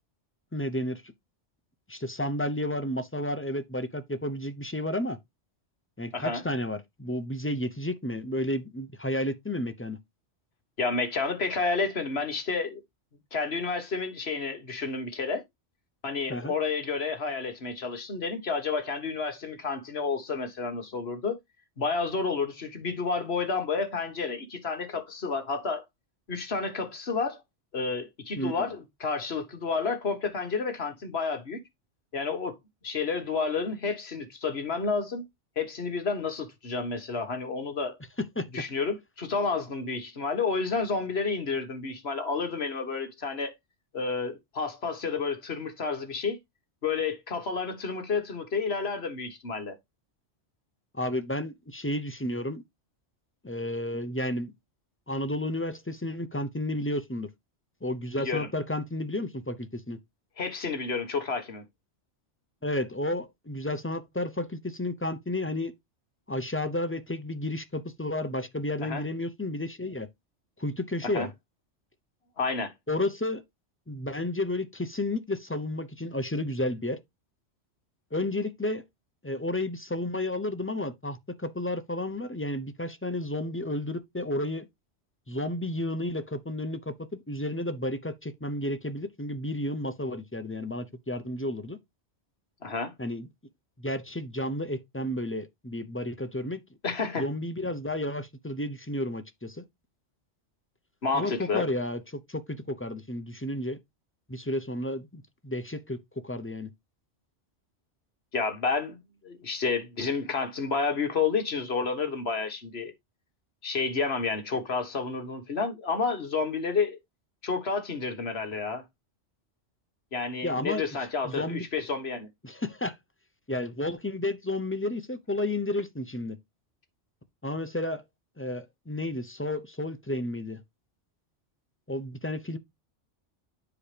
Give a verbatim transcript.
ne denir? İşte sandalye var, masa var. Evet, barikat yapabilecek bir şey var ama yani kaç Aha. tane var? Bu bize yetecek mi? Böyle hayal etti mi mekanı? Ya mekanı pek hayal etmedim. Ben işte kendi üniversitemin şeyini düşündüm bir kere. Hani Aha. oraya göre hayal etmeye çalıştım. Dedim ki acaba kendi üniversitemin kantini olsa mesela nasıl olurdu? Bayağı zor olurdu. Çünkü bir duvar boydan boya pencere. iki tane kapısı var. Hatta üç tane kapısı var. Ee, iki duvar, Hmm. karşılıklı duvarlar. Komple pencere ve kantin bayağı büyük. Yani o şeyleri, duvarların hepsini tutabilmem lazım. Hepsini birden nasıl tutacağım mesela? Hani onu da düşünüyorum. Tutamazdım büyük ihtimalle. O yüzden zombileri indirirdim büyük ihtimalle. Alırdım elime böyle bir tane e, paspas ya da böyle tırmık tarzı bir şey. Böyle kafalarını tırmıklaya tırmıklaya ilerlerdim büyük ihtimalle. Abi ben şeyi düşünüyorum. Ee, yani Anadolu Üniversitesi'nin kantinini biliyorsundur. O Güzel Biliyorum. Sanatlar kantinini biliyor musun, fakültesini? Hepsini biliyorum. Çok hakimim. Evet, o Güzel Sanatlar Fakültesinin kantini hani aşağıda ve tek bir giriş kapısı var. Başka bir yerden Aha, giremiyorsun. Bir de şey ya, kuytu köşe aha. ya. Aynen. Orası bence böyle kesinlikle savunmak için aşırı güzel bir yer. Öncelikle e, orayı bir savunmaya alırdım ama tahta kapılar falan var. Yani birkaç tane zombi öldürüp de orayı zombi yığınıyla kapının önünü kapatıp üzerine de barikat çekmem gerekebilir. Çünkü bir yığın masa var içeride, yani bana çok yardımcı olurdu. Aha. Hani gerçek canlı etten böyle bir barikat örmek zombiyi biraz daha yavaşlatır diye düşünüyorum açıkçası. Ama kokar Mantıklı. ya. Çok çok kötü kokardı şimdi düşününce. Bir süre sonra dehşet kö- kokardı yani. Ya ben işte bizim kantin bayağı büyük olduğu için zorlanırdım bayağı şimdi. Şey diyemem yani, çok rahat savunurdum filan ama zombileri çok rahat indirdim herhalde ya. Ya Yani ama nedir sanki altı zombi üç beş zombi yani. yani Walking Dead zombileri ise kolay indirirsin şimdi. Ama mesela e, neydi? Soul, Soul Train miydi? O bir tane film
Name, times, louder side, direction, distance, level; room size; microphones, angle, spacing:
voice 1, 0.5-1.1 1.9-5.2 6.0-10.0 16.3-16.5 28.4-28.7 38.4-38.6 50.9-52.6 53.4-54.5 55.1-57.3 57.8-60.0 62.6-65.7 66.3-70.1 70.6-71.3 72.9-73.4 73.9-77.0 78.1-78.8 79.2-84.7 85.3-91.8 93.0-93.3 93.8-96.6 97.2-99.7 101.1-103.8 104.3-106.7 120.4-120.8 121.2-121.7 122.4-123.0 123.5-126.4 127.4-128.0 128.4-130.6 131.9-132.6, left 1 dB, 15° left, 0.5 m, -32 dB
voice 2, 6.1-6.4 10.8-12.8 13.3-15.4 16.0-21.4 21.8-25.8 26.3-27.4 27.7-31.6 32.1-32.6 32.8-35.3 35.5-38.0 38.5-43.5 43.9-46.4 46.8-49.8 58.2-58.5 60.4-61.6 68.8-69.0 71.1-71.3 72.4-72.7 92.6-92.9 96.8-97.3 101.0-101.6 108.3-112.9 113.6-117.0 117.4-118.8 120.1-122.3, left 4 dB, 60° left, 1.7 m, -30 dB
10.0 x 4.9 x 3.3 m
omnidirectional pair, 1.2 m